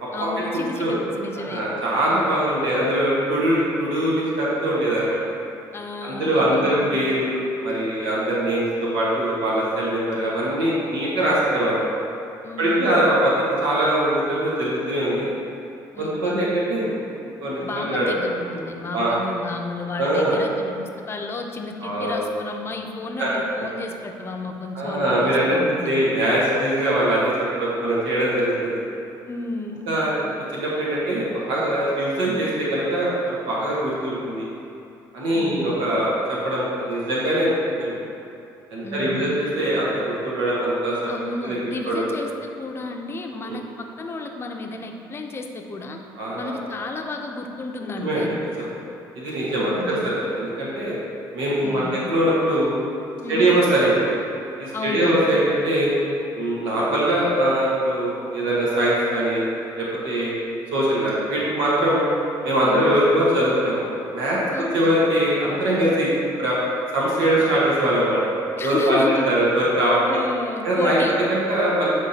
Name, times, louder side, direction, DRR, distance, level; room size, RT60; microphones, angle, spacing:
voice 1, 0.1-1.6 5.7-6.8 12.4-12.9 15.9-16.4 17.6-20.7 21.1-26.0 29.3-29.9 35.3-35.7 38.8-39.3 41.1-42.3 42.6-46.0 46.4-48.4 49.6-50.0 51.6-52.0 53.2-53.5 54.7-55.1 62.6-62.9 64.5-65.0 68.6-69.3 70.1-71.2, left 3 dB, 30° left, 3 dB, 0.6 m, -31 dB
voice 2, 1.3-5.2 6.0-11.8 12.6-13.3 13.6-15.3 16.0-16.9 17.2-18.1 18.5-18.6 18.9-19.1 20.0-20.3 21.8-22.2 23.2-23.3 24.7-25.6 25.8-28.8 29.9-34.5 35.1-37.5 37.8-38.0 38.7-41.1 41.4-42.1 43.3-43.6 46.1-46.6 48.0-48.2 49.1-50.9 51.3-52.7 53.3-54.1 54.6-55.9 56.4-59.4 59.7-60.3 60.7-62.1 62.4-64.4 64.7-66.1 66.4-66.6 66.9-68.2 68.6-70.0 70.6-71.0 71.3-71.9, right 1 dB, 85° right, -6 dB, 1.4 m, -22 dB
10.0 x 3.7 x 2.8 m, 2.6 s
cardioid pair, 110°, 8 cm